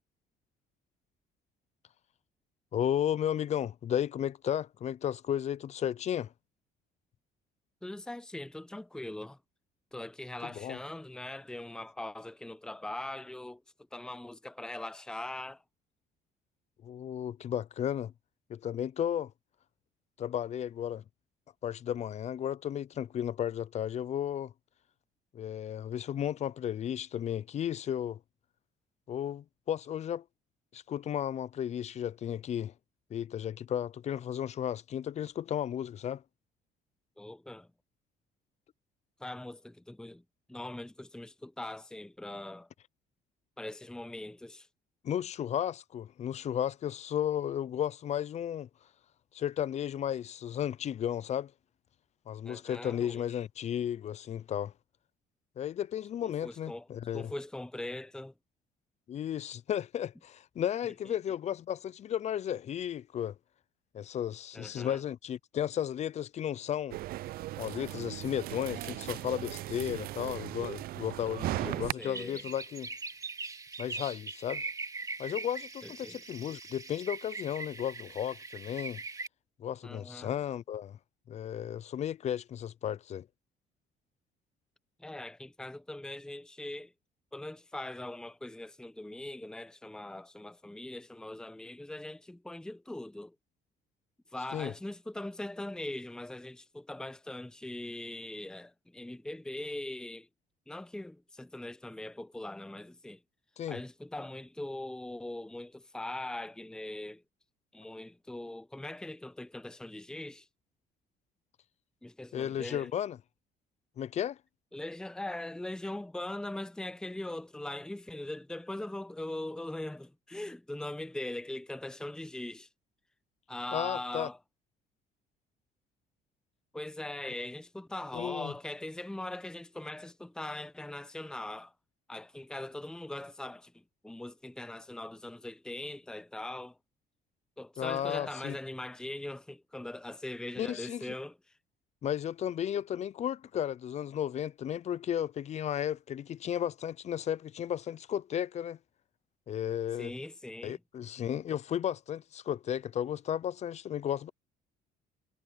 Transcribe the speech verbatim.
Ô, meu amigão, daí como é que tá? Como é que tá as coisas aí? Tudo certinho? Tudo certinho, tudo tranquilo. Tô aqui Muito bom. relaxando, né? Dei uma pausa aqui no trabalho, escutando uma música para relaxar. Ô, que bacana. Eu também tô, trabalhei agora a parte da manhã, agora tô meio tranquilo na parte da tarde. Eu vou é, ver se eu monto uma playlist também aqui, se eu ou posso, eu já escuto uma, uma playlist que já tem aqui feita já aqui para tô querendo fazer um churrasquinho, tô querendo escutar uma música, sabe? Opa, qual é a música que tu normalmente costuma escutar, assim, para para esses momentos? No churrasco, no churrasco eu sou, eu gosto mais de um sertanejo mais antigão, sabe? Umas músicas Aham, sertanejas mais um, antigas, assim e tal. Aí depende do um momento, né? Fuscão, tipo um Fuscão preto. Isso. Né? Quer ver? Eu gosto bastante de Milionários é Rico, essas, esses mais Aham. antigos. Tem essas letras que não são umas letras assim medonhas, assim, que só fala besteira e tal, igual, igual tá hoje em dia. Eu gosto daquelas letras Sei, lá que mais raiz, sabe? Mas eu gosto de tudo sei, quanto é tipo sei. de música, depende da ocasião, né? Gosto do rock também, gosto de um Aham. samba. É, eu sou meio eclético nessas partes aí. É, aqui em casa também a gente, quando a gente faz alguma coisinha assim no domingo, né, de chamar, chamar a família, chamar os amigos, a gente põe de tudo. Vá, a Sim. gente não escuta muito sertanejo, mas a gente escuta bastante é, M P B. Não que sertanejo também é popular, né, mas assim, a Sim. gente escuta muito, muito Fagner, muito. Como é aquele cantor que canta Chão de Giz? Me esqueci o É, nome Legião dele. Urbana? Como é que é? Legião, é, Legião Urbana, mas tem aquele outro lá. Enfim, de- depois eu vou, eu, eu lembro do nome dele, aquele canta Chão de Giz. Ah, tá. Ah, pois é, e aí a gente escuta O... rock, aí tem sempre uma hora que a gente começa a escutar internacional. Aqui em casa todo mundo gosta, sabe, tipo, música internacional dos anos oitenta e tal. Principalmente quando já Ah, tá mais sim. animadinho, quando a a cerveja já Sim, sim, sim. desceu. Mas eu também, eu também curto, cara, dos anos noventa também, porque eu peguei uma época ali que tinha bastante, nessa época tinha bastante discoteca, né? É, Sim, aí, sim. sim, eu fui bastante discoteca, então eu gostava bastante também, gosto.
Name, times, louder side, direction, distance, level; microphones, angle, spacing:
voice 1, 2.7-6.3 10.6-10.8 16.8-18.1 18.5-19.3 20.2-21.0 21.6-24.5 25.3-28.2 29.1-30.2 30.7-32.7 33.1-36.2 45.0-48.7 49.3-51.5 52.3-54.7 55.6-57.3 59.1-63.4 63.9-67.0 67.6-72.9 73.8-74.7 75.2-79.0 79.6-81.0 81.3-83.3 94.5-94.7 103.6-103.8 112.3-113.2 114.0-114.4 123.7-124.3 128.1-128.5 137.8-138.6 140.6-141.1 142.0-148.8 149.5-150.1 150.6-154.3, left 10 dB, 40° left, 0.4 m, -34 dB
voice 2, 7.8-9.4 9.9-13.6 13.9-15.6 37.2-37.7 39.2-40.2 40.5-42.7 43.6-44.7 52.4-53.2 56.2-56.9 57.1-58.3 60.8-61.2 64.5-65.0 71.4-72.5 75.8-76.2 79.8-80.4 85.0-86.9 87.3-93.3 94.3-100.3 100.7-103.2 103.7-107.2 107.7-110.5 112.0-112.9 114.7-122.7 123.5-124.4 126.7-131.7 132.1-136.8 137.6-141.4 150.0-150.8, left 1 dB, 5° left, 0.8 m, -41 dB
sound 1, 66.9-71.9, right 16 dB, 65° right, 0.4 m, -37 dB
sound 2, 71.9-79.3, right 3 dB, 20° right, 2.2 m, -41 dB
cardioid pair, 110°, 17 cm